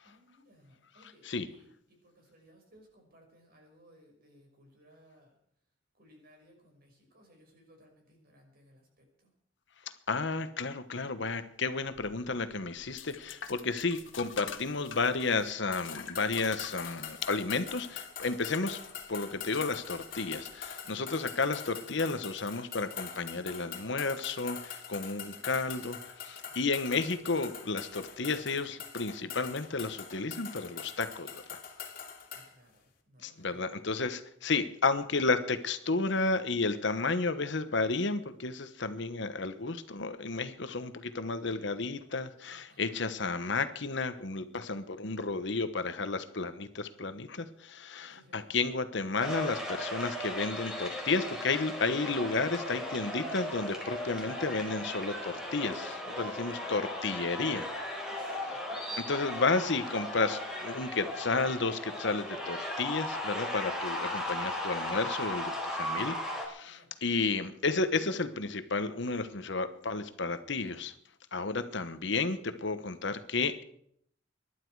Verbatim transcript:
Sí, ¿Y por casualidad ustedes comparten algo de, de cultura culinaria con México? O sea, yo soy totalmente ignorante en el aspecto. ah, claro, claro, vaya, qué buena pregunta la que me hiciste, porque sí, compartimos varias, am, varias am, alimentos. Empecemos por lo que te digo, las tortillas. Nosotros acá las tortillas las usamos para acompañar el almuerzo con un caldo. Y en México las tortillas ellos principalmente las utilizan para los tacos, ¿verdad? Ah, claro, no, ¿Verdad? Entonces, sí, aunque la textura y el tamaño a veces varían, porque eso es también a- al gusto, en México son un poquito más delgaditas, hechas a máquina, como le pasan por un rodillo para dejarlas planitas, planitas. sí, sí. Aquí en Guatemala, las personas que venden tortillas, porque hay, hay lugares, hay tienditas donde propiamente venden solo tortillas, nosotros decimos tortillería. Entonces vas y compras un quetzal, dos quetzales de tortillas, ¿verdad? Para tu, acompañar tu almuerzo o el de tu familia. Y ese, ese es el principal, uno de los principales platillos. Ahora también te puedo contar que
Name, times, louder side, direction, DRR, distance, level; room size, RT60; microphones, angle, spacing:
voice 1, 0.0-5.4 6.0-9.3 26.4-26.9 32.3-33.7 42.7-43.6 48.0-48.5 57.9-59.2 66.6-67.0, equal, 50° right, 2 dB, 5.6 m, -62 dB
voice 2, 1.0-1.5 10.1-18.8 19.1-31.6 33.2-57.7 58.4-58.6 59.0-70.9 71.3-73.6, left 3 dB, 70° left, 11 dB, 1.2 m, -32 dB
sound 1, 11.8-20.7, left 7 dB, 85° left, 1.5 m, -48 dB
sound 2, 15.7-32.5, left 7 dB, 50° left, 2.7 m, -44 dB
football score, 49.2-66.5, left 1 dB, 5° right, 4.5 m, -37 dB
23.0 x 11.5 x 4.8 m, 0.68 s
head